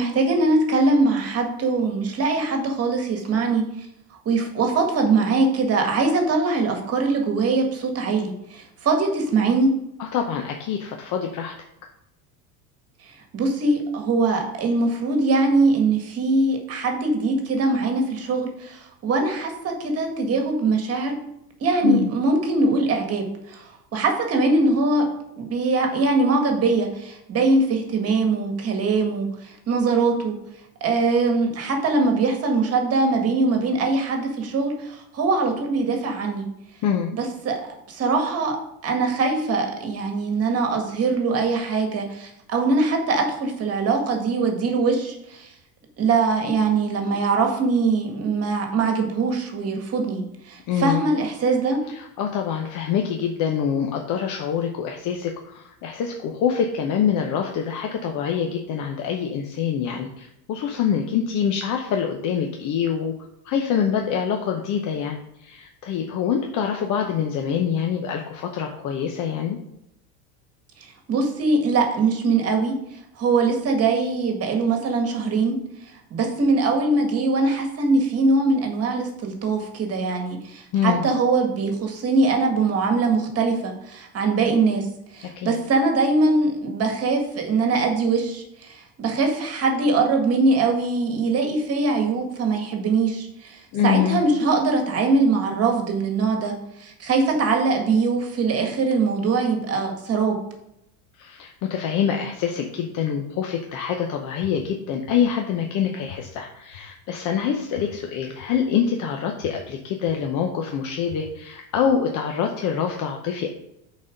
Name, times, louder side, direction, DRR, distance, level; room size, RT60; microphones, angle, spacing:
voice 1, 0.0-3.6 4.2-9.7 13.3-21.2 21.6-25.1 25.4-30.4 30.8-36.5 37.1-45.5 46.0-51.8 71.1-72.7 73.2-75.6 76.1-84.9 85.1-100.4, right 3 dB, 35° right, 3 dB, 1.6 m, -22 dB
voice 2, 10.0-11.5 21.8-22.1 36.8-37.1 50.7-51.1 51.9-63.1 63.4-69.6 80.7-81.0 85.4-85.6 93.7-94.2 101.2-113.5, left 7 dB, 45° left, 2 dB, 0.9 m, -25 dB
sound 1, 104.4-104.5 105.0-105.1 106.1-106.2 106.7-106.8 107.7-107.8 108.4-108.5 109.4-109.5 110.0-110.1 111.1-111.2 111.7-111.8, left 11 dB, 60° left, 2.5 m, -40 dB
8.4 x 4.2 x 5.1 m, 0.81 s
supercardioid pair, 135°, 44 cm